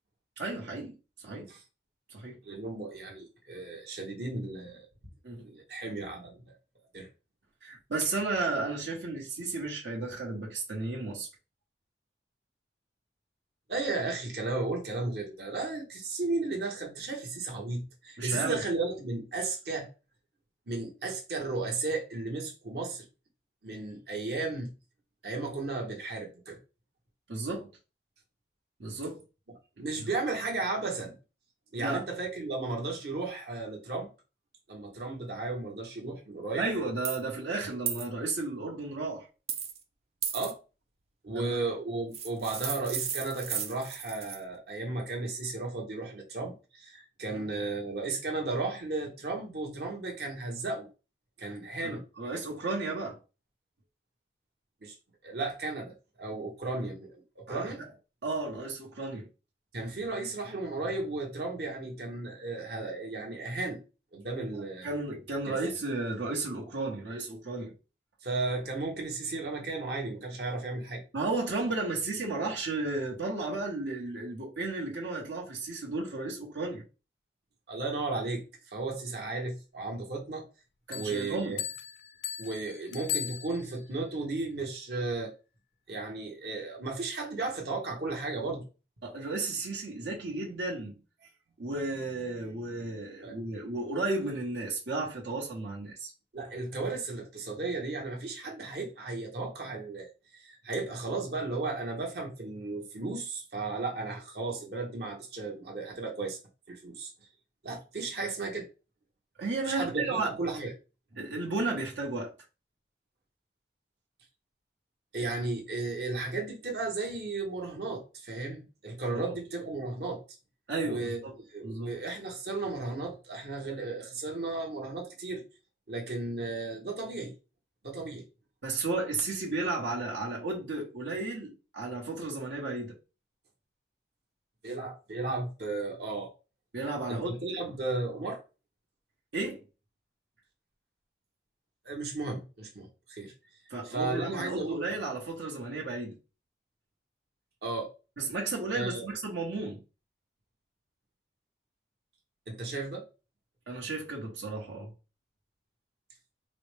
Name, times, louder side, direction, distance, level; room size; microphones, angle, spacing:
voice 1, 0.4-0.9 1.2-1.5 2.1-2.4 5.2-5.5 7.6-11.3 18.2-18.6 27.3-27.7 28.8-29.2 31.8-32.0 36.5-39.3 41.3-41.6 47.3-47.5 51.8-53.2 57.5-57.6 58.2-59.3 64.8-67.7 71.1-76.8 80.9-81.6 89.0-90.9 91.6-96.1 109.4-110.4 111.2-112.3 119.1-119.3 120.7-121.4 121.6-121.9 128.6-132.9 136.7-137.6 139.3-139.6 143.7-146.2 148.2-149.8 153.7-154.9, right 3 dB, 80° right, 0.9 m, -33 dB
voice 2, 2.4-4.9 5.4-6.4 6.9-7.1 13.7-19.9 20.7-23.1 23.6-24.7 25.2-26.6 29.8-31.2 31.7-34.1 34.7-36.7 40.3-40.6 41.2-50.9 51.4-52.0 54.8-54.9 55.2-55.9 56.2-57.8 59.7-63.8 64.1-64.9 65.4-65.6 68.2-71.0 77.7-78.4 78.7-80.4 80.9-81.6 82.4-85.3 85.9-88.6 93.2-93.4 96.3-106.4 106.7-107.1 107.6-108.7 109.7-110.7 115.1-120.2 120.8-121.2 121.5-125.4 125.9-127.3 127.8-128.2 134.6-136.3 137.1-138.4 141.8-143.3 143.8-144.8 147.6-147.9 148.7-149.0 152.5-153.0, right 3 dB, 60° right, 1.0 m, -34 dB
sound 1, 37.0-37.2 37.9-38.1 39.5-39.8 40.2-40.5 42.1-44.4, right 8 dB, 35° right, 0.4 m, -34 dB
sound 2, 80.9-83.9, left 10 dB, 70° left, 0.4 m, -38 dB
4.1 x 2.1 x 3.2 m
head